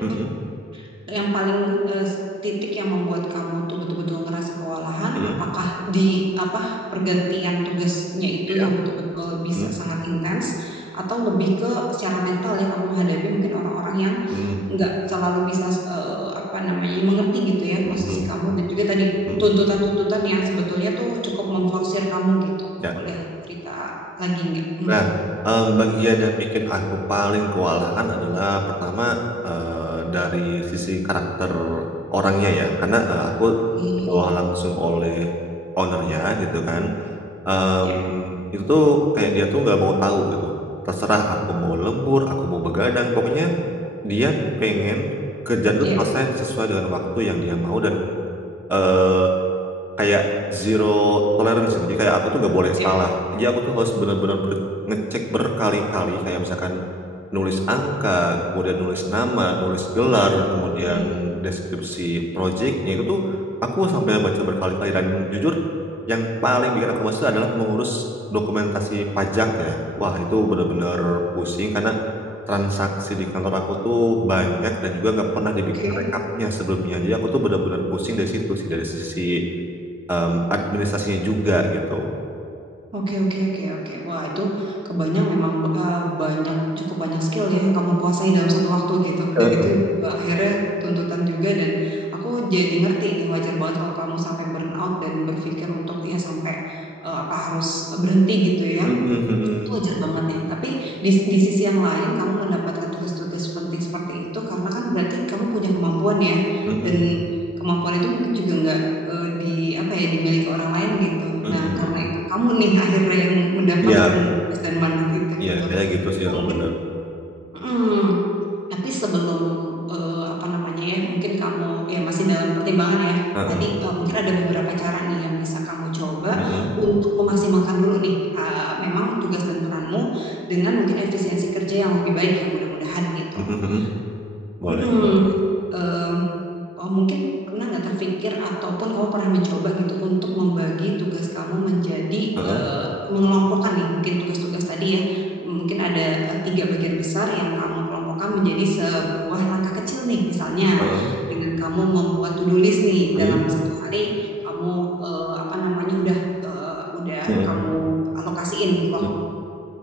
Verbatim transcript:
Mhm. Yang paling, eee, s titik yang membuat kamu tuh betul-betul ngerasa kewalahan, Mhm. apakah di apa, pergantian tugasnya itu Iya. yang betul-betul bisa Mhm. sangat intens, atau lebih ke secara mental ya kamu menghadapi mungkin orang-orang yang Mhm. nggak selalu bisa s eee, apa namanya, mengerti gitu ya posisi Mhm. kamu dan juga tadi Mhm. tuntutan-tuntutan yang sebetulnya tuh cukup memforsir kamu gitu, Ya. boleh cerita lagi nggak? Nah, Mhm. mmm, bagian yang bikin aku paling kewalahan adalah pertama, eee, dari sisi karakter orangnya ya, karena, eee, aku dibawah Oke. langsung oleh owner-nya gitu kan, Ya. mmm, itu tuh kayak dia tuh nggak mau tahu gitu, terserah aku mau lembur, aku mau begadang, pokoknya dia pengen kerjaan itu Iya. selesai sesuai dengan waktu yang dia mau dan, eee, kayak zero tolerance gitu, jadi kayak aku tuh nggak boleh Iya. salah. Jadi aku tuh harus bener-bener ber ngecek berkali-kali kayak misalkan nulis angka, kemudian nulis nama, nulis gelar, Mhm. kemudian deskripsi projeknya, itu tuh aku sampai baca berkali-kali dan jujur yang paling bikin aku males itu adalah mengurus dokumentasi pajak ya. Wah itu bener-bener pusing karena transaksi di kantor aku tuh banyak dan juga nggak pernah dibikin Oke. rekapnya sebelumnya. Jadi aku tuh bener-bener pusing dari situ sih, dari sisi, mmm, administrasinya juga gitu. Oke oke oke oke. Wah itu kebayang memang, eee, banyak cukup banyak skill ya yang kamu kuasai dalam satu waktu gitu, dan itu, Heeh. eee, akhirnya tuntutan juga dan aku jadi ngerti nih wajar banget kalau kamu sampai burnout dan berpikir untuk ya sampai, eee, apa, harus, eee, berhenti gitu ya. Mhm Itu mhm. wajar banget nih, tapi di s di sisi yang lain kamu mendapatkan tugas-tugas penting seperti itu karena kan berarti kamu punya kemampuan ya, Mhm. dan kemampuan itu mungkin juga nggak, eee, di apa ya, dimiliki orang lain gitu. Nah Mhm. karena itu kamu nih akhirnya yang Iya. mendapatkan tugas dan mandat itu Iya gitu. kayaknya gitu sih, heeh, bener. Mhm, tapi sebelum, eee, apa namanya ya, mungkin kamu ya masih dalam pertimbangan ya, Heeh. tadi, eee, mungkin ada beberapa cara nih yang bisa kamu coba Mhm. untuk memaksimalkan dulu nih, eee, memang tugas dan peranmu dengan mungkin efisiensi kerja yang lebih baik ya mudah-mudahan gitu. Mhm mhm. Boleh boleh. Mhm, mmm, oh mungkin pernah nggak terfikir ataupun kamu pernah mencoba gitu untuk membagi tugas kamu menjadi, Heeh. eee, mengelompokkan nih mungkin tugas-tugas tadi ya, mungkin ada, eee, tiga bagian besar yang kamu kelompokkan menjadi sebuah langkah kecil nih, misalnya Heeh. dengan kamu membuat to do list nih Mhm. dalam satu hari kamu, eee, apa namanya, udah, eee, udah Mhm. kamu alokasiin waktu. Mhm.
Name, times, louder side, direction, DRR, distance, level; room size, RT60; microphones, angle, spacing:
voice 1, 0.7-2.2 2.4-19.1 19.4-23.9 24.2-25.1 33.8-34.3 37.8-37.9 45.8-46.0 52.8-52.9 60.7-61.1 75.7-76.1 82.9-98.9 99.7-107.2 107.6-114.3 114.6-115.7 116.3-116.6 117.5-118.2 118.7-133.9 134.7-135.3 135.7-136.3 136.8-153.5 153.8-159.1, right 1 dB, 25° right, -2 dB, 1.9 m, -22 dB
voice 2, 17.8-18.2 19.3-19.4 22.8-23.0 24.9-25.1 25.4-29.2 29.4-31.8 32.1-33.6 34.1-35.3 35.8-36.9 37.5-40.5 40.8-43.5 44.0-45.2 45.5-48.3 48.7-49.3 50.0-54.6 54.9-56.8 57.3-65.6 66.1-68.0 68.3-72.0 72.5-79.4 80.1-82.1 89.4-89.7 98.8-99.7 106.7-107.0 111.4-111.9 113.8-114.1 115.4-116.7 123.3-123.7 126.3-126.7 133.4-133.8 134.6-135.1 142.4-142.6 150.8-151.1 153.2-153.4 157.3-157.5 159.0-159.1, equal, 10° right, 2 dB, 1.1 m, -21 dB
8.9 x 8.5 x 8.0 m, 2.6 s
head